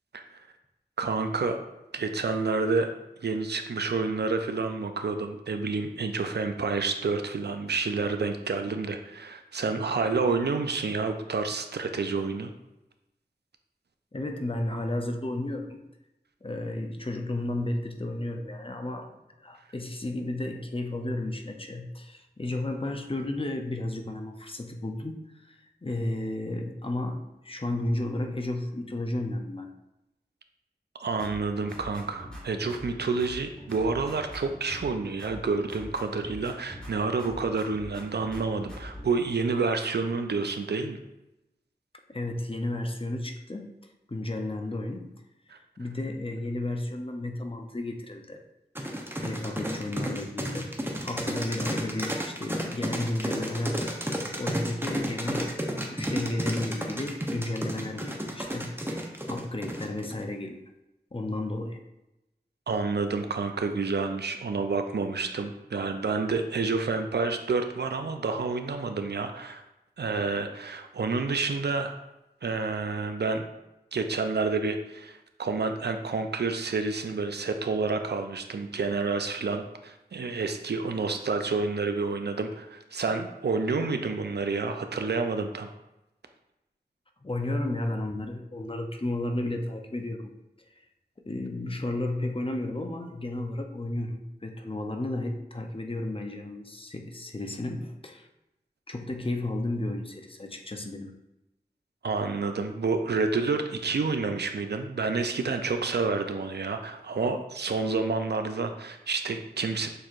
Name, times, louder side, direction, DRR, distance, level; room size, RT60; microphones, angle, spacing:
voice 1, 1.0-1.6 1.9-2.9 3.2-12.5 31.0-41.0 45.5-45.6 62.7-69.6 70.0-72.0 72.4-73.4 73.9-85.7 102.0-109.9, right 4 dB, 75° right, 6 dB, 0.4 m, -29 dB
voice 2, 14.1-15.8 16.4-19.1 19.4-29.7 42.1-43.7 44.1-45.1 45.8-48.4 49.2-50.7 51.0-54.0 54.3-58.7 59.3-60.6 61.1-61.8 87.2-90.3 91.3-98.3 98.9-101.1, left 1 dB, 30° left, 4 dB, 0.5 m, -33 dB
sound 1, 31.2-32.9 33.2-34.9 35.2-36.9 37.2-39.1, equal, 5° left, 1.6 m, -43 dB
sound 2, 48.8-60.2, equal, 15° right, 0.7 m, -31 dB
6.4 x 2.9 x 2.5 m, 0.92 s
wide cardioid pair, 45°, 17 cm